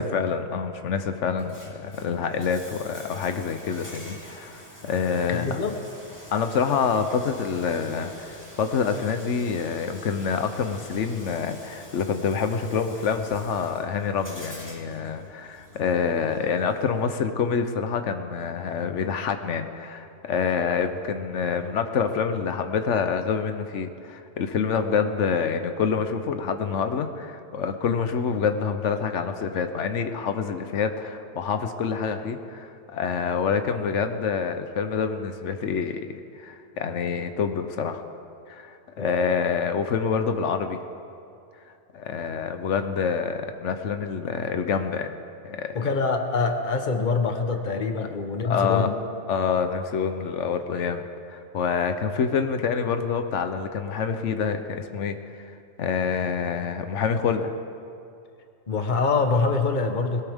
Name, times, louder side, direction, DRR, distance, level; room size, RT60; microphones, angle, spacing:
voice 1, 0.0-5.6 6.3-38.0 38.5-40.8 41.9-45.1 45.4-45.8 48.4-49.0 49.3-51.0 51.3-55.5 55.8-57.5, left 6 dB, 90° left, 8 dB, 1.2 m, -27 dB
Bathtub (filling or washing), 1.3-17.2, equal, 15° left, 3.0 m, -46 dB
voice 2, 5.3-5.8 39.0-39.1 45.7-49.0 58.7-60.2, left 4 dB, 45° left, 5 dB, 1.2 m, -25 dB
21.5 x 18.0 x 3.6 m, 2.5 s
omnidirectional pair, 1.2 m